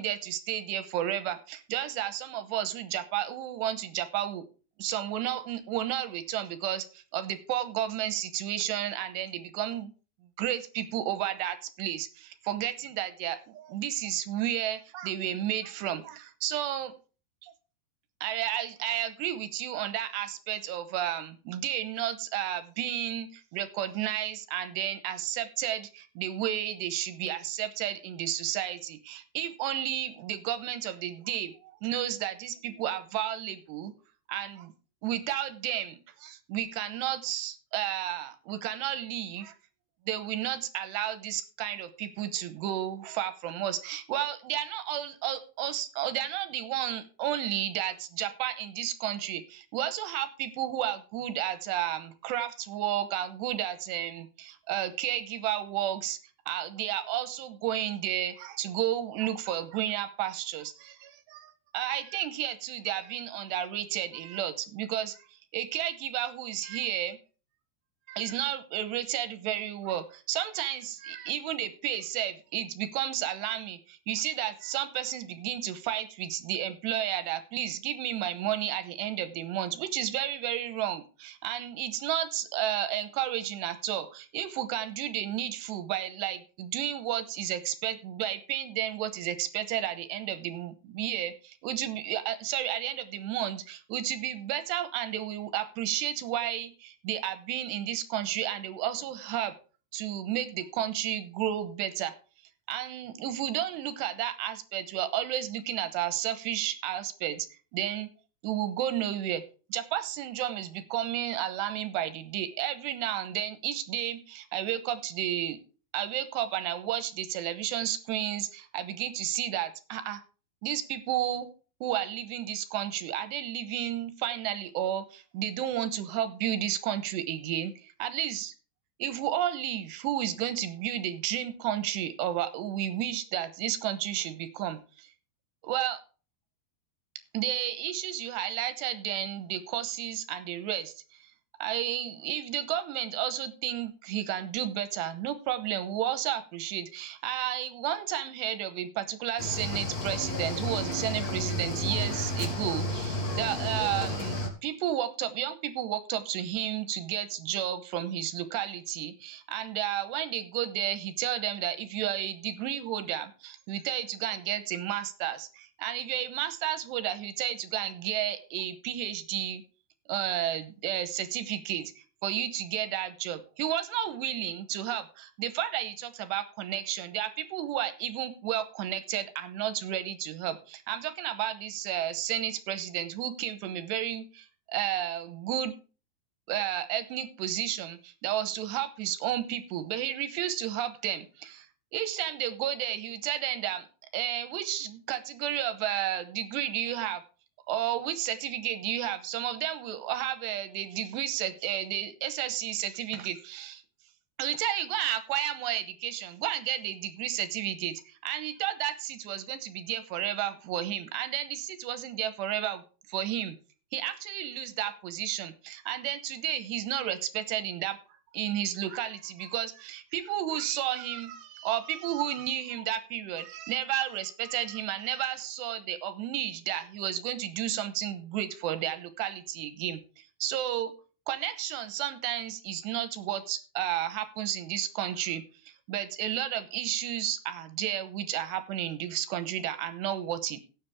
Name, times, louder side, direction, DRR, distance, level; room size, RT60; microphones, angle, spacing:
voice 1, 0.0-4.4 4.8-9.9 10.4-16.9 17.4-17.5 18.2-33.9 34.3-34.7 35.0-39.5 40.1-56.2 56.5-65.2 65.5-67.2 68.1-99.5 99.9-102.1 102.7-107.5 107.7-108.1 108.4-109.4 109.7-115.6 115.9-120.2 120.6-121.5 121.8-128.5 129.0-135.1 135.6-136.0 137.3-140.9 141.6-169.6 170.1-171.9 172.2-185.7 186.5-191.7 191.9-193.9 194.1-197.2 197.7-203.8 204.4-213.6 213.9-218.0 218.3-230.0 230.4-230.9 231.3-235.4 235.9-240.6, right 12 dB, 85° right, 11 dB, 3.2 m, -32 dB
Cricket / Waves surf, 149.4-154.5, left 1 dB, 35° left, 1.5 m, -32 dB
17.0 x 7.1 x 3.6 m, 0.36 s
omnidirectional pair, 4.8 m